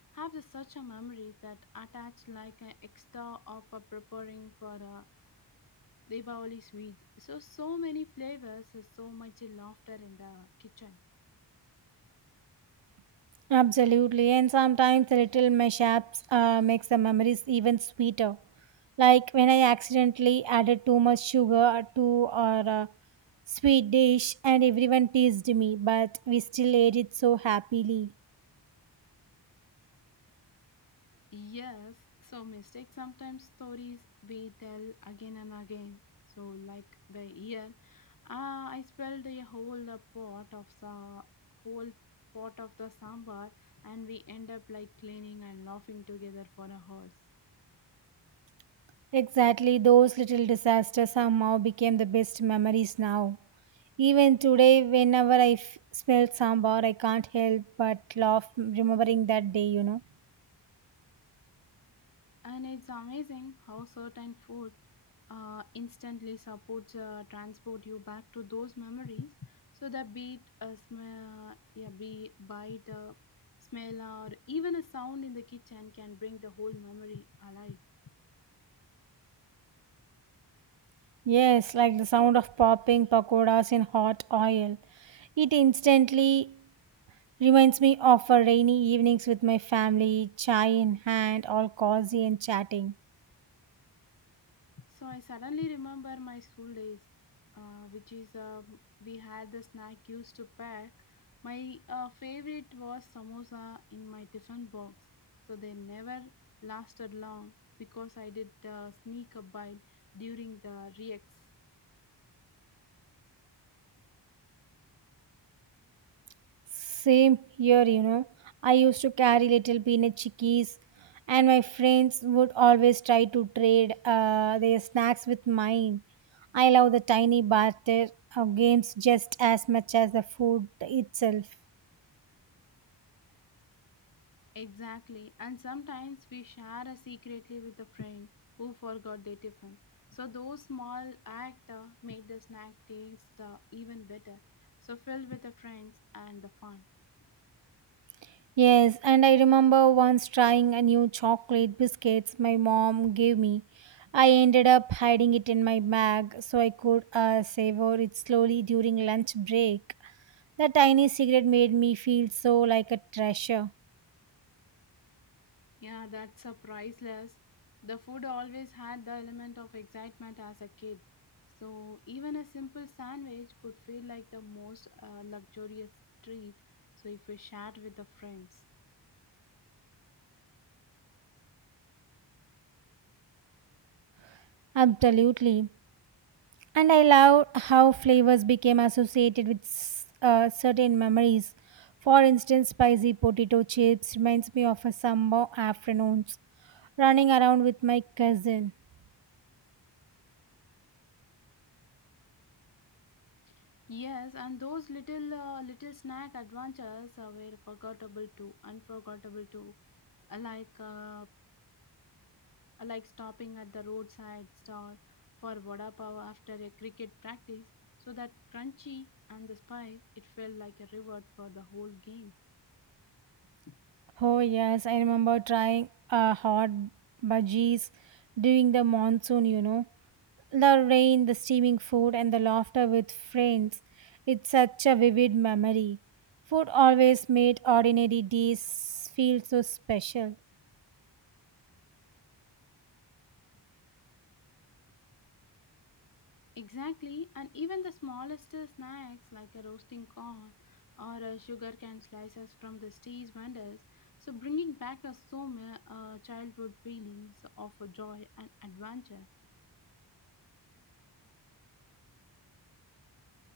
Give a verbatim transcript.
have the, such a memory that attached like an extra of a preparing for a Deepavali sweets. So so many flavors, so much laughter in the kitchen. Absolutely, and sometimes the little mishaps uh, makes the memories even sweeter. Like when I accidentally added too much sugar to our uh, sweet dish, and everyone teased me, but we still ate it so happily. Yes, so mistakes sometimes stories we tell again and again. So like the year, uh, I spilled a whole uh, pot of sa whole pot of the sambar, and we end up like cleaning and laughing together for a horse. Exactly, those little disasters somehow became the best memories now. Even today, whenever I f- smell sambar, I can't help but laugh remembering that day, you know. And it's amazing how certain food uh, instantly supports uh, transport you back to those memories. So the beat, a smell, yeah, be bite, a smell, or even a sound in the kitchen can bring the whole memory alive. Yes, like the sound of popping pakoras in hot oil. It instantly reminds me of our rainy evenings with my family, chai in hand, all cozy and chatting. So I suddenly remember my school days, uh, which is um, we had the snack used to pack. My uh, favorite was samosa in my tiffin box. So they never lasted long because I did uh, sneak a bite during the reex. Same here, you know. I used to carry little peanut chickies, and my friends would always try to trade uh, their snacks with mine. I love the tiny barter of games just as much as the food itself. Exactly, and sometimes we share a secretly with a friend who forgot their tiffin. So those small acts uh, made the snack taste uh, even better. So filled with the friends and the fun. Yes, and I remember once trying a new chocolate biscuits my mom gave me. I ended up hiding it in my bag so I could uh, savor it slowly during lunch break. The tiny secret made me feel so like a treasure. Yeah, that's a priceless. The food always had the element of excitement as a kid. So even a simple sandwich could feel like the most uh, luxurious treat. So if we shared with the friends. Absolutely. And I love how flavors became associated with s- uh, certain memories. For instance, spicy potato chips reminds me of a summer afternoons running around with my cousin. Yes, and those little uh, little snack adventures uh, were forgettable too, unforgettable too. Uh, like uh, like stopping at the roadside stall for vada pav after a cricket practice. So that crunchy and the spice, it felt like a reward for the whole game. Oh, yes, I remember trying uh, hot bhajis during the monsoon, you know. The rain, the steaming food, and the laughter with friends. It's such a vivid memory. Food always made ordinary days feel so special. Exactly, and even the smallest uh, snacks like a roasting corn or a sugar cane slices from the street vendors, so bringing back a so many uh, childhood feelings of uh, joy and adventure.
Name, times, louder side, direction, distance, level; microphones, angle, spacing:
voice 1, 0.1-5.1 6.1-11.0 31.3-36.0 36.4-41.3 41.6-41.9 42.3-43.5 43.8-47.1 62.4-64.8 65.3-73.2 73.7-77.8 94.9-97.0 97.5-100.9 101.4-104.9 105.5-106.3 106.6-107.5 107.8-109.8 110.1-111.2 134.5-138.3 138.6-139.8 140.1-144.4 144.8-146.9 165.8-167.4 167.8-171.0 171.6-175.9 176.2-176.6 177.0-178.6 203.9-209.8 210.3-211.3 212.8-215.0 215.4-217.7 218.1-222.3 223.7-223.8 246.5-259.3, left 5 dB, 45° left, 5.1 m, -43 dB
voice 2, 13.5-18.4 19.0-22.9 23.6-28.1 49.1-53.4 54.0-55.7 56.1-60.0 81.3-84.8 85.4-86.6 87.4-92.9 117.0-118.3 118.6-120.7 121.3-126.0 126.5-131.5 148.6-153.6 154.1-159.8 160.6-163.7 184.7-185.7 186.7-189.9 190.2-191.5 192.1-196.2 197.0-198.7 224.2-226.9 227.2-227.8 228.4-229.8 230.5-233.1 233.3-233.7 234.3-236.0 236.5-238.6 239.2-240.3, right 10 dB, 90° right, 1.0 m, -24 dB
wide cardioid pair, 180°, 43 cm